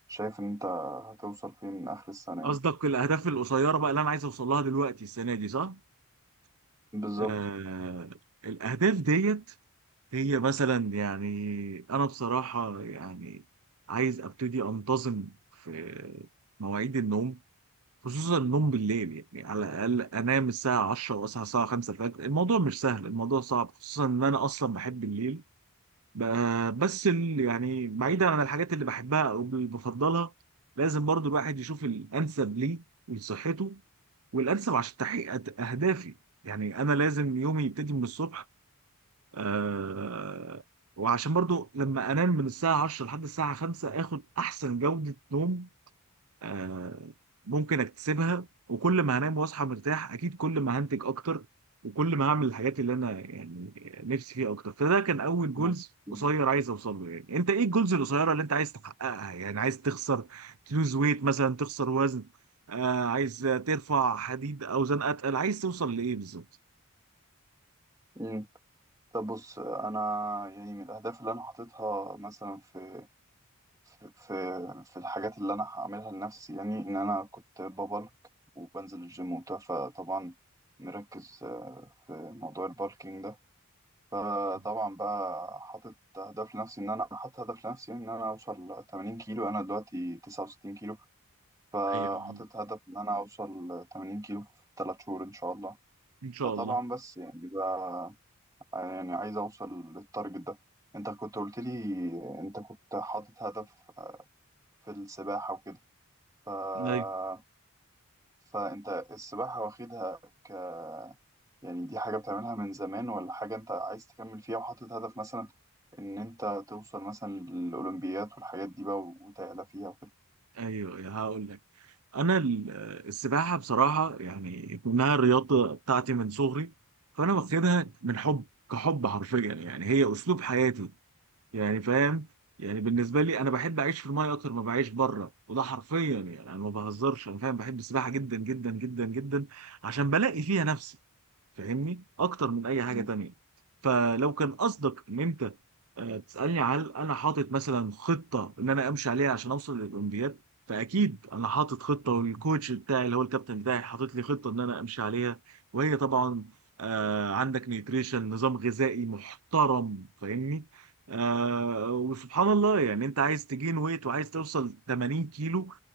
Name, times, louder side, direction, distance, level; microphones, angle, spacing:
voice 1, 0.1-2.6 6.9-7.4 55.6-55.7 56.1-56.3 68.2-68.5 69.1-73.1 73.9-78.1 78.6-80.3 80.8-83.4 84.1-91.0 91.7-94.5 94.8-95.8 96.4-98.2 98.7-100.6 100.9-104.2 104.8-105.8 106.5-107.4 108.5-110.2 110.4-111.2 111.6-115.5 115.9-120.1 142.9-143.1, right 2 dB, 15° right, 2.5 m, -36 dB
voice 2, 2.4-5.8 7.2-8.2 8.4-9.4 10.1-13.4 13.9-15.3 15.6-16.3 16.6-17.4 18.0-25.4 26.1-30.3 30.8-33.8 34.3-36.1 36.4-38.4 39.3-40.6 41.0-45.7 46.4-47.1 47.5-51.4 51.8-62.3 62.7-66.4 91.9-92.4 96.2-96.7 106.8-107.0 120.6-121.6 122.1-126.7 127.2-128.4 128.7-130.9 131.5-132.3 132.6-141.0 141.6-143.3 143.8-145.6 146.0-150.4 150.7-155.4 155.7-156.5 156.8-165.8, right 4 dB, 80° right, 0.8 m, -29 dB
head